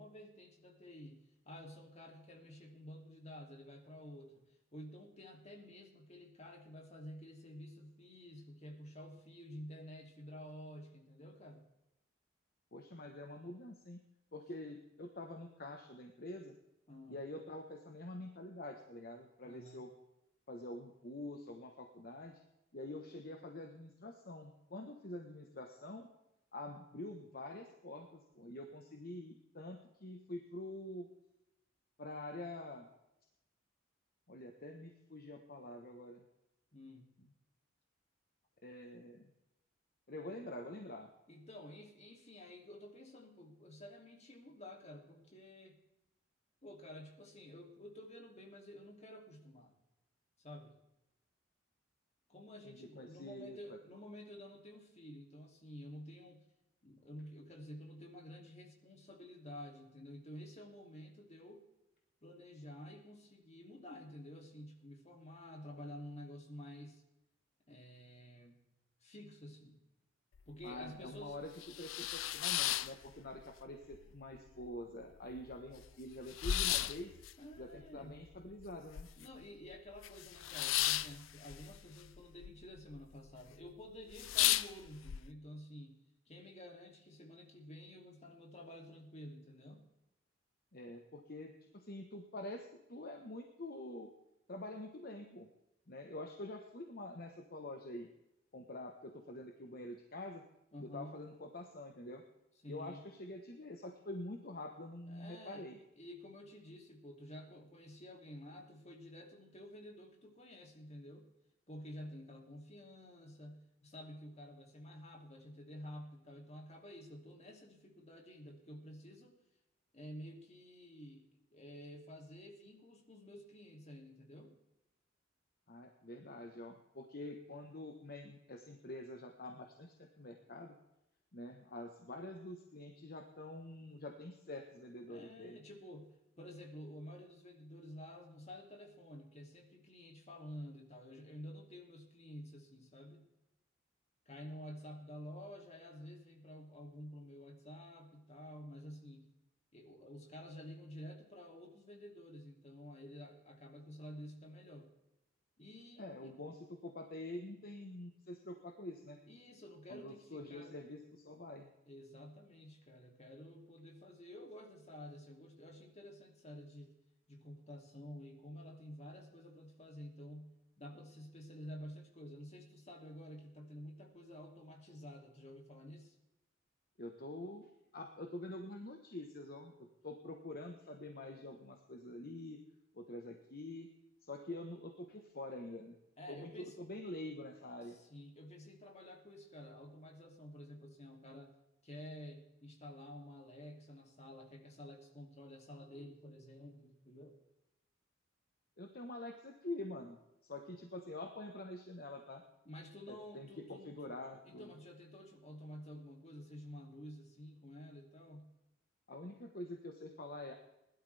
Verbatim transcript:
uma vertente da T I. Ah, eu sou um cara que quero mexer com banco de dados, ele vai para outra. Ou então tem até mesmo aquele cara que vai fazer aquele serviço físico, que é puxar o fio de internet, fibra ótica, entendeu, cara? Poxa, mas é uma mudança, hein? Porque eu tava no caixa da empresa hum. e aí eu tava com essa mesma mentalidade, tá ligado? Para ver hum. se eu fazia algum curso, alguma faculdade. E aí eu cheguei a fazer administração. Quando eu fiz administração, abriu várias portas, pô, e eu consegui ir, tanto que fui para a área... Olha, até me fugiu a palavra agora. Hum. É... Eu vou lembrar, eu vou lembrar. Então, enfim, aí eu tô pensando, pô, seriamente em mudar, cara, porque... Pô, cara, tipo assim, eu, eu tô ganhando bem, mas eu não quero acostumar, sabe? Como a gente, no, ser... momento, eu, no momento eu ainda não tenho filho, então assim, eu não tenho, eu, não, eu quero dizer que eu não tenho uma grande responsabilidade, entendeu? Então esse é o momento de eu planejar e conseguir mudar, entendeu? Assim, tipo, me formar, trabalhar num negócio mais é, fixo, assim. Porque ah, as pessoas... É uma hora que tu precisa profissionalmente, né? Porque na hora que aparecer uma esposa, aí já vem o filho, já vem tudo de uma vez, ah, já tem que estar bem estabilizado, né? Não, e, e é aquela coisa, né, cara? Algumas pessoas foram demitidas semana passada. Eu poderia estar no ouro, entendeu? Então, assim, quem me garante que semana que vem eu vou estar no meu trabalho tranquilo, entendeu? É, porque, tipo assim, tu parece que tu é muito... trabalha muito bem, pô. Né? Eu acho que eu já fui numa, nessa tua loja aí. Comprar, porque eu tô fazendo aqui o banheiro de casa, uhum. eu tava fazendo cotação, entendeu? Sim. E eu acho que eu cheguei a te ver, só que foi muito rápido, eu não é, reparei. E como eu te disse, pô, tu já conhecia alguém lá, tu foi direto no teu vendedor que tu conhece, entendeu? Porque já tem aquela confiança, sabe que o cara vai ser mais rápido, vai te atender rápido e tal, então acaba isso. Eu tô nessa dificuldade ainda, porque eu preciso é, meio que é, fazer vínculos com os meus clientes ainda, entendeu? Ah, verdade, ó. Porque quando essa empresa já está há bastante tempo no mercado, né, as várias dos clientes já estão, já tem certos vendedores é, dele. Tipo, por exemplo, a maioria dos vendedores lá não sai do telefone, porque é sempre cliente falando e tal. Eu, eu ainda não tenho meus clientes assim, sabe? Cai no WhatsApp da loja, aí às vezes vem para algum pro meu WhatsApp e tal, mas assim, eu, os caras já ligam direto para outros vendedores, então aí ele acaba que o salário deles fica melhor. E, é, o bom se tu for para T I, não tem não precisa se preocupar com isso, né? Isso, eu não quero ter que surgir o serviço, tu só vai. Exatamente, cara. Eu quero poder fazer. Eu gosto dessa área, assim, eu, gosto, eu achei interessante essa área de, de computação e como ela tem várias coisas para tu fazer. Então, dá para se especializar em bastante coisa. Não sei se tu sabe agora que tá tendo muita coisa automatizada. Tu já ouviu falar nisso? Eu tô, eu tô vendo algumas notícias, ó. Eu tô procurando saber mais de algumas coisas ali, outras aqui. Só que eu, eu tô por fora ainda, né? É, tô, muito, pensei, tô bem leigo nessa área. Sim, eu pensei em trabalhar com isso, cara. Automatização, por exemplo, assim, ó, o cara quer instalar uma Alexa na sala, quer que essa Alexa controle a sala dele, por exemplo, entendeu? Eu tenho uma Alexa aqui, mano. Só que, tipo assim, eu apanho pra mexer nela, tá? Mas tu não... Tem que tu, configurar. Tu, então, mas tu já tentou automatizar alguma coisa, seja uma luz assim, com ela e tal? A única coisa que eu sei falar é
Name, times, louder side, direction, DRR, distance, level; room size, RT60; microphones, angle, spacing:
voice 1, 0.0-4.5 4.7-11.6 16.9-17.2 19.4-19.8 36.7-37.1 41.3-45.8 46.6-49.7 50.4-50.7 52.3-56.4 56.8-61.7 62.2-67.0 67.7-68.6 69.0-69.8 70.5-71.4 77.4-78.2 79.2-86.0 86.3-89.9 100.7-101.2 102.6-103.0 105.1-105.6 106.0-111.3 111.7-119.4 119.9-124.5 135.1-143.3 144.3-149.3 149.7-154.9 155.6-156.4 159.3-160.7 161.9-166.9 167.3-170.5 170.8-176.2 186.2-186.8 187.8-191.5 191.8-197.4 202.6-204.1 204.4-208.5, left 1 dB, 35° left, 1 dB, 2.8 m, -51 dB
voice 2, 12.7-14.0 14.3-16.5 17.1-19.9 20.5-22.4 22.7-26.1 26.5-31.1 32.0-32.9 34.3-36.2 37.2-37.3 38.6-39.3 40.1-41.1 52.6-53.6 70.6-71.5 71.8-77.2 77.6-79.1 90.7-94.1 94.5-95.5 95.9-98.1 98.5-100.4 100.8-102.2 102.7-105.8 125.7-130.7 131.3-135.6 156.0-159.2 159.9-161.7 177.0-179.7 180.0-182.6 182.9-183.9 184.2-186.0 186.3-188.0 198.8-200.2 200.4-202.4 203.3-203.5 203.8-204.7 209.1-210.5, left 1 dB, 50° left, 3 dB, 1.3 m, -46 dB
sound 1, 70.4-70.5 70.9-71.0 71.4-73.6 73.9-74.7 75.0-75.1 75.3-79.4 79.7-82.5 82.8-83.3 83.7-83.8 84.1-85.2, left 13 dB, 85° left, 0.5 m, -35 dB
20.5 x 12.5 x 3.5 m, 0.88 s
head